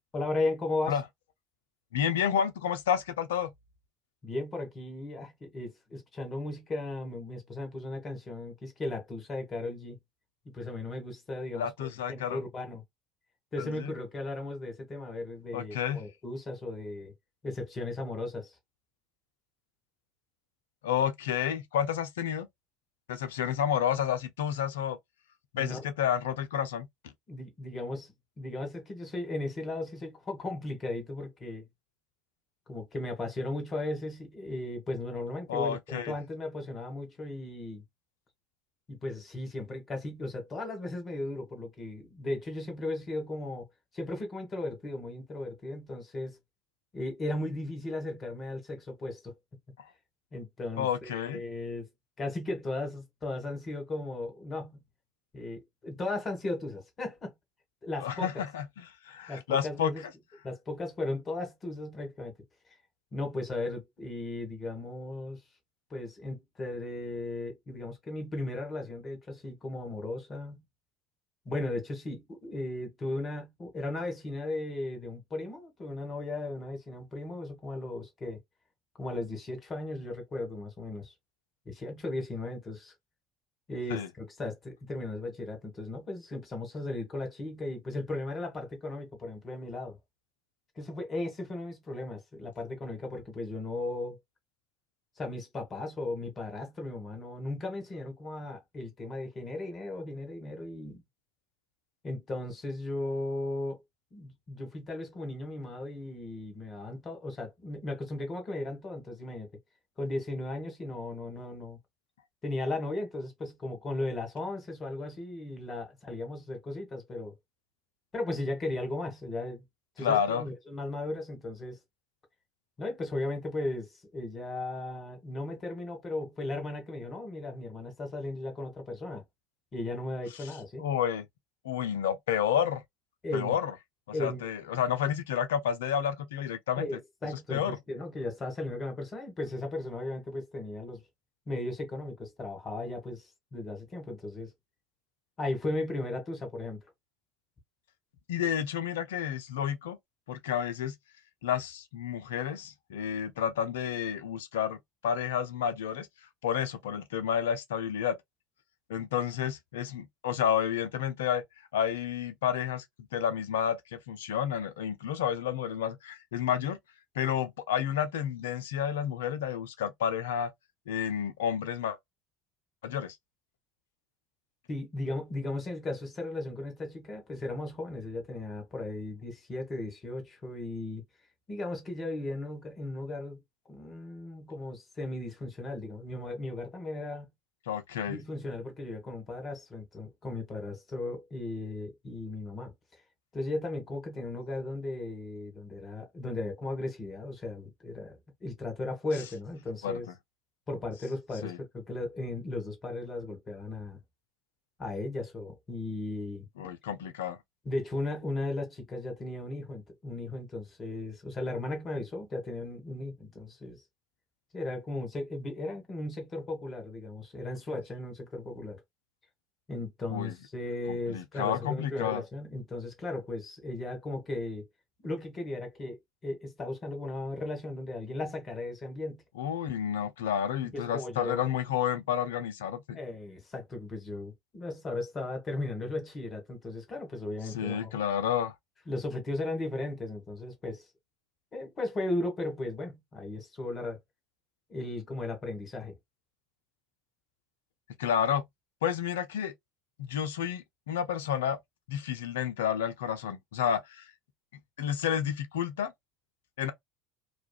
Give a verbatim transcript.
Hola Brian, ¿cómo vas? Hola. Bien, bien, Juan, ¿tú cómo estás? ¿Qué tal todo? Bien, por aquí ah, que es- escuchando música, mi, mi esposa me puso una canción que es que La Tusa de Karol G y pues a mí no me gusta, La digamos, por el tusa, género caro. urbano. Entonces se me ¿Sí? ocurrió que habláramos de ese tema, a ver, Ok. de como de tusas o de decepciones amorosas. Ok. ¿Cuántas has tenido? Decepciones amorosas, así tusas o veces que No, te han roto el corazón. di- digamos, digamos es que yo soy, en ese lado sí soy como complicadito porque como que me apasiono mucho a veces, eh, pues no, normalmente, bueno, de Ok. pronto antes me apasionaba mucho y Y pues sí, siempre, casi, o sea, todas las veces me dio duro, por lo que, de hecho, yo siempre he sido como, siempre fui como introvertido, muy introvertido, entonces eh, era muy difícil acercarme al sexo opuesto. Ok. Entonces, casi que todas, todas han sido como, no, eh, todas han sido tusas. Las pocas, las Las pocas veces, pocas. las pocas fueron todas tusas prácticamente. No, pues a ver, eh, digamos, pues entre, digamos que mi primera relación, de hecho, así como amorosa, bueno, de hecho sí, eh, tuve una, era una vecina de, de un primo, tuve una novia de una vecina de un primo, eso como a los que, como a los dieciocho años, yo recuerdo más o menos, dieciocho diecinueve entonces eh, Sí. creo que estaba este- terminando el bachillerato, entonces no, pues empezamos a salir con la chica y pues el problema era la parte económica, por ejemplo, de mi lado. Es que ese fue, ese fue uno de mis problemas, la parte económica, porque pues yo no, o sea, mis papás o mi padrastro, mi mamá, no, nunca me enseñaron como a el tema de genere dinero, genere dinero y entonces yo, yo fui tal vez como niño mimado y me daban todo, o sea, me, me acostumbré como a que me dieran todo, entonces imagínate, con diecinueve años y no, no, no, no, tenía la novia, entonces pues como con lo de las once o algo así, la, salíamos a hacer cositas, pero, pero pues ella quería algo más, ella, tú sabes que las Claro. mujeres son más maduras, entonces... No, y pues obviamente pues ella no me terminó, pero fue la hermana que me dijo, no, mira, mi hermana está saliendo ya con otra persona y ella no me ha dicho nada, ¿sí? Uy. Uy, no, peor. En, Peor. O sea, en, te, o sea, no fue ni siquiera capaz de hablar contigo directamente. Eso es exacto, entonces peor. que no, que ya estaba saliendo con una persona y pues esa persona obviamente pues tenía los medios económicos, trabajaba ya pues desde hace tiempo, entonces ahí fue mi primera tusa, por ejemplo. Y de hecho, mira que es lógico, porque a veces las mujeres eh, tratan de buscar parejas mayores por eso, por el tema de la estabilidad. Entonces, es, o sea, evidentemente hay, hay parejas de la misma edad que funcionan, e incluso a veces las mujeres más es mayor, pero hay una tendencia de las mujeres de buscar pareja en hombres ma- mayores. Sí, digamos, digamos en el caso de esta relación con esta chica, pues éramos jóvenes, ella tenía por ahí diecisiete dieciocho y digamos que ella vivía en un hogar, en un hogar mm, como semidisfuncional, digamos. Mi, hogar mi hogar también era Ok, disfuncional porque yo vivía con un padrastro, entonces, con mi padrastro y, y mi mamá. Entonces ella también como que tenía un hogar donde, donde, era, donde había como agresividad, o sea, era, el trato era fuerte, ¿no? fuerte. Entonces, por parte de los padres, Sí, pues creo que la- eh, los dos padres las golpeaban a a ellas. O, y muy complicado. de hecho, una, una de las chicas ya tenía un hijo, ent- un hijo, entonces, o sea, la hermana que me avisó ya tenía un, un hijo, entonces, sí, era como un, sec- eh, vi- era en un sector popular, digamos, era en Soacha, en un sector popular. Uy, Entonces, claro, complicado, esa fue mi primera complicado. relación. Entonces, claro, pues ella como que lo que quería era que eh, estaba buscando una relación donde alguien la sacara de ese ambiente. Uy, no, claro, Y y tú pues como eras, eras yo, muy joven para organizarte. eh, exacto, pues yo hasta ahora estaba terminando el bachillerato, entonces, claro, pues obviamente Sí, no. claro. Los objetivos eran diferentes, entonces pues, eh, pues fue duro, pero pues bueno, ahí estuvo la, el, como el aprendizaje. Claro, pues mira que yo soy una persona difícil de entrarle al corazón. O sea, se les dificulta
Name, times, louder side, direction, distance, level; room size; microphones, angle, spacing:
voice 1, 0.1-1.0 4.2-10.0 10.4-12.8 13.5-17.1 17.4-18.5 25.5-25.8 27.3-31.6 32.7-37.8 38.9-43.7 43.9-46.4 46.9-49.4 50.3-51.9 52.2-54.8 55.3-57.3 57.8-58.3 59.3-60.0 60.4-62.3 63.1-65.4 65.9-70.6 71.4-78.4 79.0-81.1 81.6-82.9 83.7-90.0 90.8-94.2 95.2-101.0 102.0-103.8 104.1-109.5 110.0-111.8 112.4-117.3 118.1-119.6 120.0-121.8 122.8-129.2 129.7-130.9 133.2-133.5 134.1-134.5 136.7-141.0 141.5-144.5 145.4-146.8 174.7-181.0 181.5-183.4 183.7-187.3 188.1-192.7 193.3-200.1 200.7-204.0 204.8-206.5 207.6-213.8 214.5-218.8 219.7-224.7 225.0-229.2 230.6-231.5 232.9-237.9 238.9-240.8 241.5-244.0 244.7-246.0, left 2 dB, 35° left, 1.5 m, -36 dB
voice 2, 1.9-3.5 11.5-12.4 13.6-13.9 15.5-16.0 20.8-22.5 23.1-25.0 25.5-26.9 35.5-36.1 49.8-49.9 50.8-51.4 58.0-59.9 83.9-84.1 120.0-120.4 130.4-131.3 131.6-132.8 133.3-133.7 134.1-136.9 137.5-137.8 148.3-150.0 150.3-150.9 151.4-154.8 155.0-156.1 156.4-158.2 158.9-161.4 161.7-162.8 163.1-166.8 167.2-170.5 170.9-172.0 172.8-173.2 187.7-188.2 199.8-200.0 201.4-201.6 206.6-207.4 220.1-220.3 220.9-222.2 229.3-233.0 237.4-238.5 248.0-248.4 248.8-249.5 250.0-251.6 251.9-254.1 254.8-255.9 256.6-256.7, left 9 dB, 80° left, 0.4 m, -30 dB
3.1 x 2.3 x 2.2 m
hypercardioid pair, 70°, 0 cm